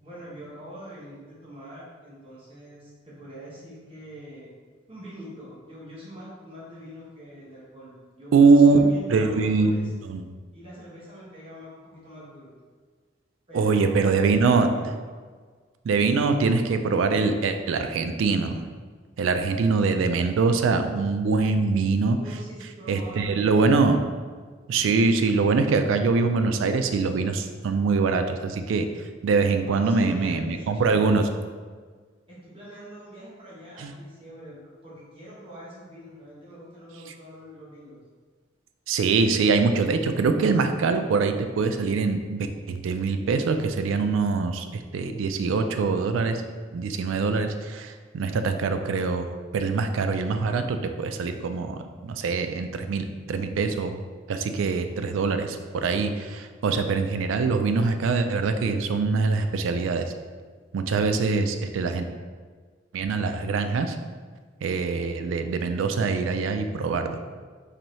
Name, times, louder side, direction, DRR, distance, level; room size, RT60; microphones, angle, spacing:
voice 1, 0.0-4.5 4.9-9.9 10.5-12.6 13.5-15.0 22.2-23.7 29.6-31.3 32.3-38.0, equal, 30° right, -7 dB, 0.8 m, -44 dB
voice 2, 8.3-8.8 9.1-10.2 13.5-14.7 15.8-18.6 19.2-22.2 22.9-24.0 24.7-28.9 29.2-31.2 33.8-33.9 38.9-46.4 46.7-53.9 54.3-60.1 60.7-62.1 62.9-64.0 64.6-67.3, right 4 dB, 85° right, 7 dB, 0.3 m, -23 dB
4.1 x 2.6 x 3.1 m, 1.5 s
head